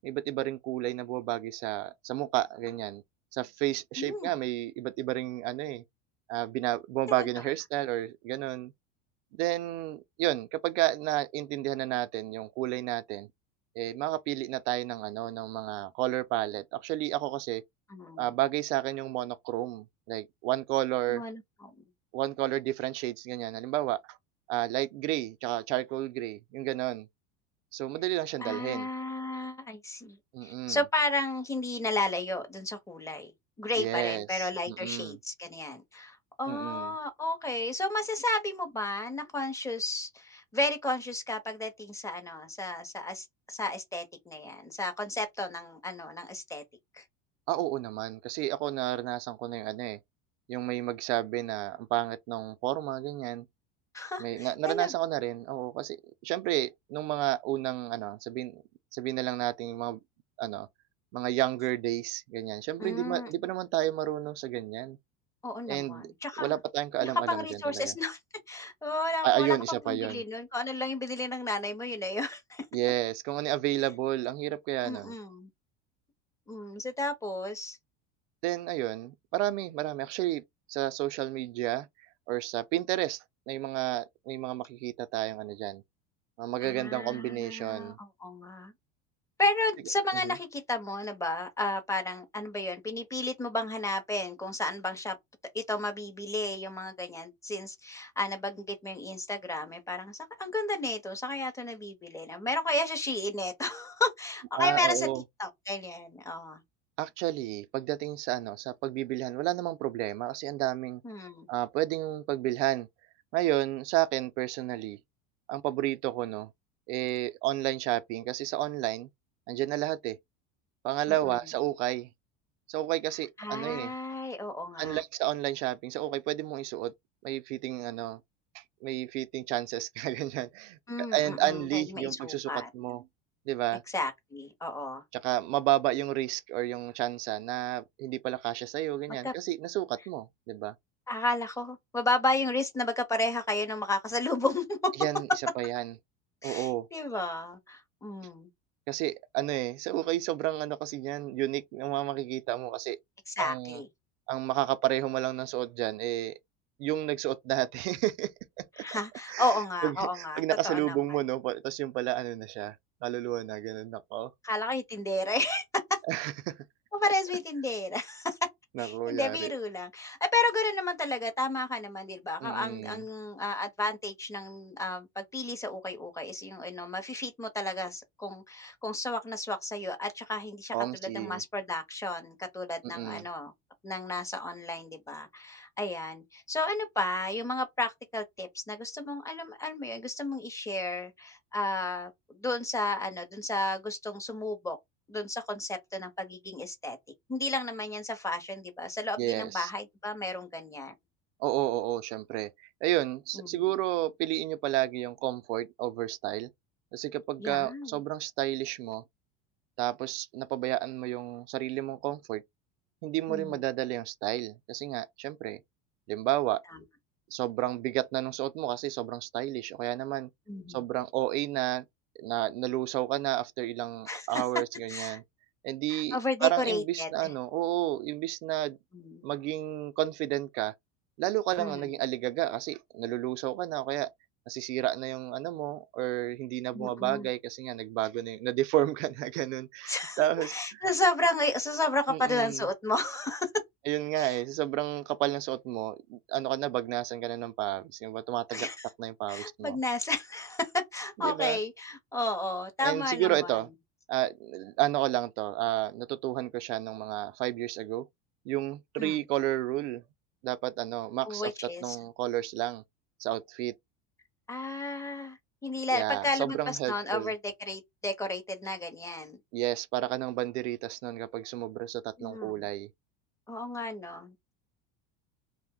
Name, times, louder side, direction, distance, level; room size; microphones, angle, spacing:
voice 1, 0.0-3.0 3.3-5.8 6.3-8.7 9.4-13.3 13.8-17.6 18.2-21.2 22.1-24.2 24.5-27.1 27.7-28.9 30.3-30.8 33.8-35.2 36.5-36.9 47.5-50.0 50.5-53.4 54.2-56.0 56.2-58.6 58.9-60.0 60.4-60.7 61.1-65.0 65.7-67.9 69.2-70.2 72.7-75.1 78.4-80.4 80.7-81.9 82.3-85.8 86.4-88.0 90.2-90.3 104.6-105.2 107.0-111.0 111.5-112.9 113.3-115.0 115.5-116.5 116.9-119.1 119.5-120.2 120.8-122.1 122.7-123.9 124.8-126.9 127.2-128.2 128.5-133.0 133.5-133.8 135.1-140.7 145.0-145.3 145.6-145.9 146.4-146.9 148.9-153.0 153.4-153.8 154.3-156.3 156.8-158.3 158.6-159.0 159.3-159.5 159.8-162.8 163.0-164.3 166.1-166.6 168.7-169.5 172.4-173.0 180.7-181.4 182.8-183.2 199.2-199.7 201.4-202.5 202.8-206.5 206.9-209.0 209.8-212.4 213.0-215.6 216.1-216.6 217.3-220.3 220.7-221.8 222.2-225.2 225.6-228.8 229.2-230.7 231.2-234.1 234.5-240.8 242.1-242.7 243.9-248.7 249.0-249.8 251.2-251.6 252.8-253.7 254.1-258.1 258.5-260.0 260.4-261.5 261.8-262.8 263.2-263.7 265.9-267.3 269.5-272.9, right 16 dB, 80° right, 0.5 m, -31 dB
voice 2, 4.0-4.4 7.1-7.3 17.9-18.3 21.1-21.4 28.4-30.2 30.4-33.3 33.6-46.6 47.0-47.1 53.9-54.9 62.8-63.3 65.4-66.5 67.0-68.2 68.5-69.6 69.8-72.6 74.8-75.5 76.5-77.8 86.6-88.7 89.4-95.2 95.5-105.1 105.4-106.6 111.0-111.5 121.1-121.2 123.4-125.0 130.9-132.7 133.9-135.0 139.2-139.3 141.1-144.9 146.4-148.5 153.3-153.9 158.8-161.3 164.4-165.6 165.9-166.0 166.9-168.4 168.8-180.8 181.0-183.5 183.8-192.1 192.4-194.8 195.1-197.0 197.3-200.9 203.4-203.7 207.4-207.9 213.3-213.6 216.7-216.8 220.5-220.8 224.1-224.4 224.9-225.2 225.9-227.3 228.9-229.2 231.6-232.0 236.7-237.3 239.9-243.5 244.2-244.4 248.5-248.9 249.3-253.6 259.0-259.2 261.3-262.0 264.5-269.4 272.2-272.7 273.5-274.5, left 2 dB, 10° left, 0.6 m, -33 dB
2.6 x 2.1 x 3.5 m
supercardioid pair, 120°, 36 cm